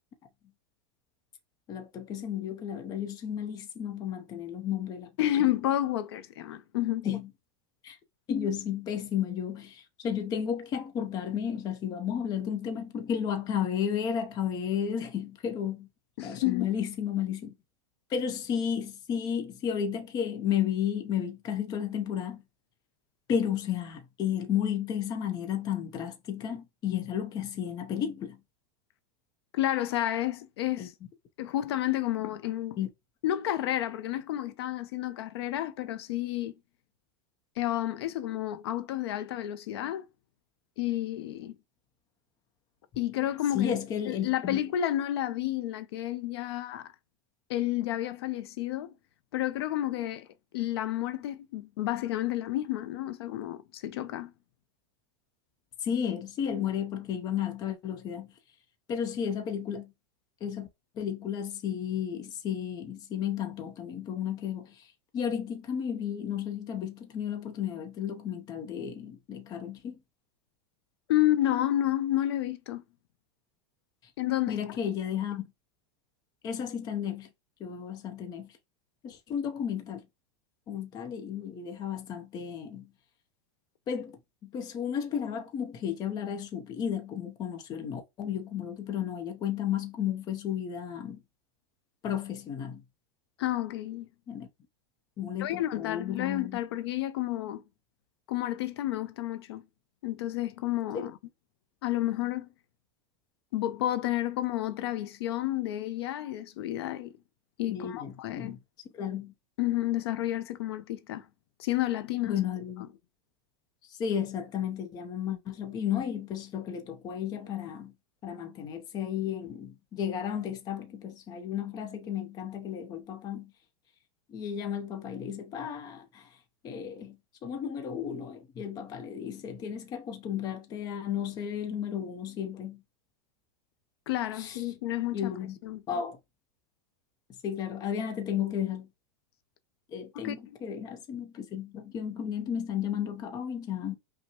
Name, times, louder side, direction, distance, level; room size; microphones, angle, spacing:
voice 1, 1.7-5.6 7.0-7.3 7.8-8.0 8.3-15.9 16.2-17.5 18.1-22.4 23.3-28.4 30.8-30.9 32.8-32.9 43.5-44.6 55.8-58.3 58.9-59.9 60.4-60.7 60.9-64.9 65.1-70.0 74.5-75.5 76.4-77.3 77.6-78.5 79.0-80.0 80.7-82.9 83.9-91.2 92.0-92.8 94.3-94.5 95.2-96.6 100.9-101.1 107.7-108.6 108.9-109.3 112.2-112.9 113.9-117.9 118.2-123.5 124.3-126.4 126.6-127.2 127.4-132.8 134.3-134.6 135.1-135.6 135.9-136.2 137.4-138.9 139.9-144.0, left 8 dB, 30° left, 0.7 m, -33 dB
voice 2, 5.2-7.1 16.2-16.7 29.5-30.9 31.4-32.8 33.2-36.5 37.6-40.0 40.8-41.5 43.0-43.8 44.0-46.9 47.5-48.9 49.3-50.3 50.5-54.3 71.1-72.8 74.2-74.6 93.4-94.1 95.4-97.6 98.3-99.6 100.0-101.1 101.8-102.5 103.5-107.1 107.6-108.6 109.6-111.2 111.6-112.4 134.1-135.3 135.6-135.8 140.2-140.3, left 13 dB, 75° left, 0.6 m, -30 dB
5.4 x 2.2 x 2.9 m
supercardioid pair, 140°, 13 cm